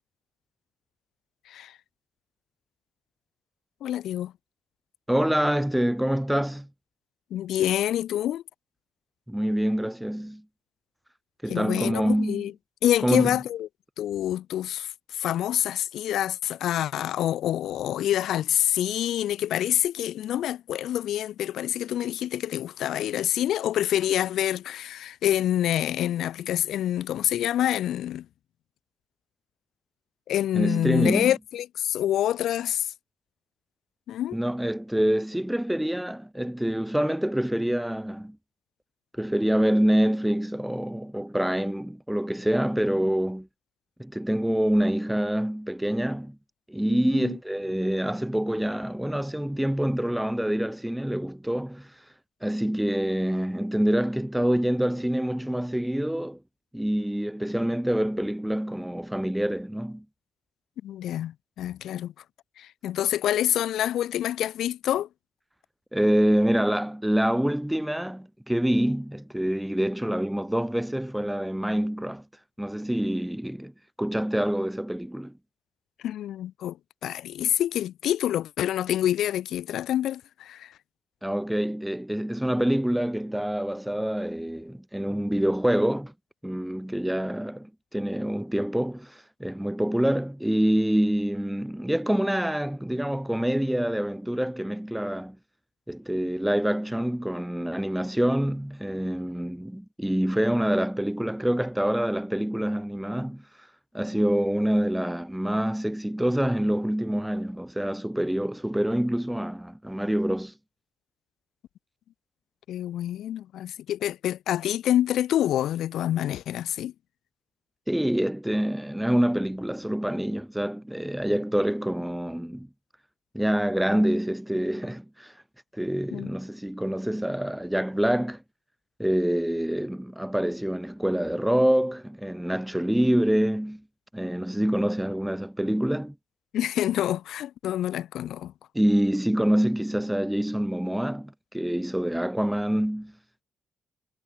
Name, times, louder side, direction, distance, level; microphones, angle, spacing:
voice 1, 1.5-1.8 3.8-4.3 7.3-8.4 11.5-12.5 12.8-13.7 14.0-28.3 30.3-32.9 34.1-34.4 46.9-47.4 60.8-62.1 62.6-65.1 76.0-76.8 77.0-80.7 112.7-116.9 126.1-126.3 136.5-138.5, left 12 dB, 75° left, 5.2 m, -27 dB
voice 2, 5.1-6.7 9.3-10.4 11.4-12.5 13.0-13.4 30.5-31.3 34.3-38.4 39.2-43.5 44.0-46.4 46.7-51.9 52.4-56.4 56.7-60.0 65.9-72.2 72.6-73.7 74.0-75.3 81.2-86.1 86.4-95.4 95.9-103.4 103.9-110.5 117.9-122.7 123.3-125.3 125.7-128.4 129.0-133.8 134.1-136.1 138.7-143.1, equal, 5° right, 1.3 m, -26 dB
cardioid pair, 90°, 0 cm